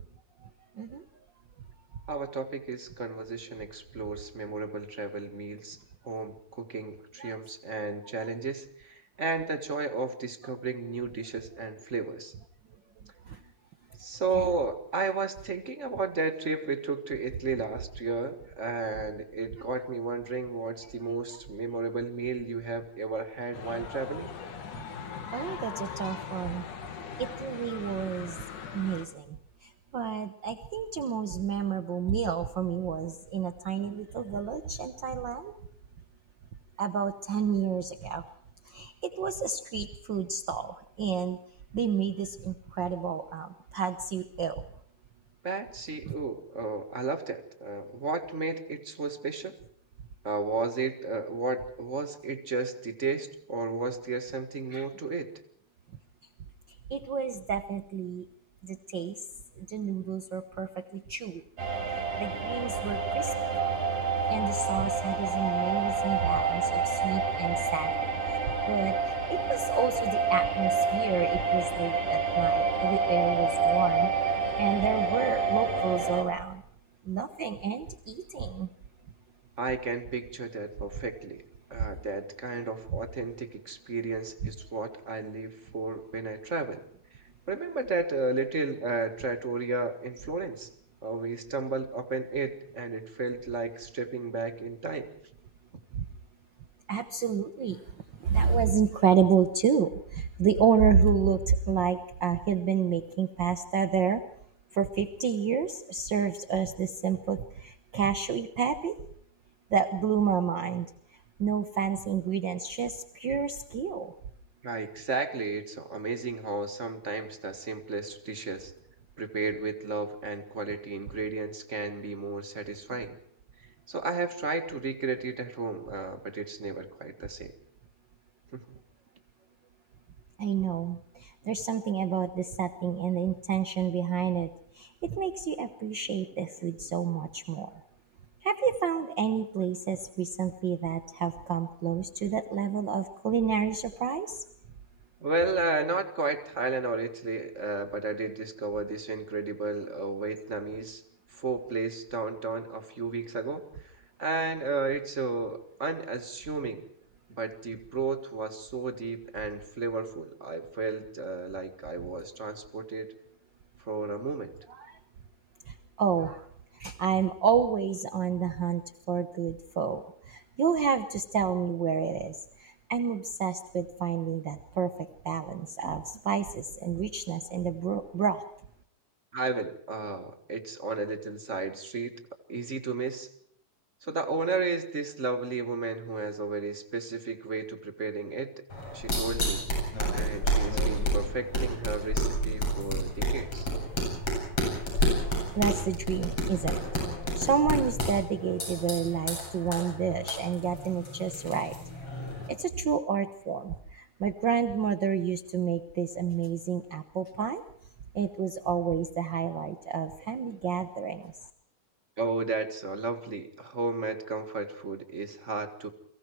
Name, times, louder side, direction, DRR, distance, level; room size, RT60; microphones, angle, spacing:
voice 1, 2.1-5.8 6.0-12.3 14.0-24.3 45.4-49.5 50.2-55.3 79.6-81.4 81.7-86.8 87.5-90.7 91.0-95.1 114.6-118.7 119.2-123.2 123.9-127.5 128.5-128.6 131.4-131.5 145.2-151.0 151.3-153.9 154.2-156.8 157.3-163.1 163.8-164.5 175.8-176.0 179.3-182.2 182.5-183.3 184.0-188.5 188.9-189.7 190.1-193.7 212.2-215.9, right 4 dB, 30° right, 9 dB, 1.6 m, -33 dB
sound 1, 23.5-29.1, left 7 dB, 75° left, 3.5 m, -40 dB
voice 2, 25.3-26.7 27.2-28.4 28.7-29.4 29.6-35.5 36.8-38.2 38.7-41.4 41.7-44.6 54.7-54.9 56.9-58.2 58.6-59.1 59.6-61.4 61.9-63.3 64.3-68.4 68.7-74.1 74.6-76.6 77.0-78.7 95.9-96.1 96.9-97.8 98.2-104.2 104.7-108.9 109.7-110.9 111.4-114.1 130.4-134.5 134.7-137.7 138.4-144.4 164.8-165.0 165.7-166.5 166.8-168.8 169.1-172.3 172.6-178.4 195.5-196.8 197.4-201.8 202.5-207.6 208.1-211.3, right 7 dB, 75° right, 11 dB, 1.0 m, -29 dB
sound 2, 61.6-76.2, right 5 dB, 50° right, 5.9 m, -28 dB
sound 3, 188.7-202.5, right 1 dB, 45° left, 9.1 m, -30 dB
29.5 x 24.0 x 4.7 m, 0.65 s
omnidirectional pair, 3.6 m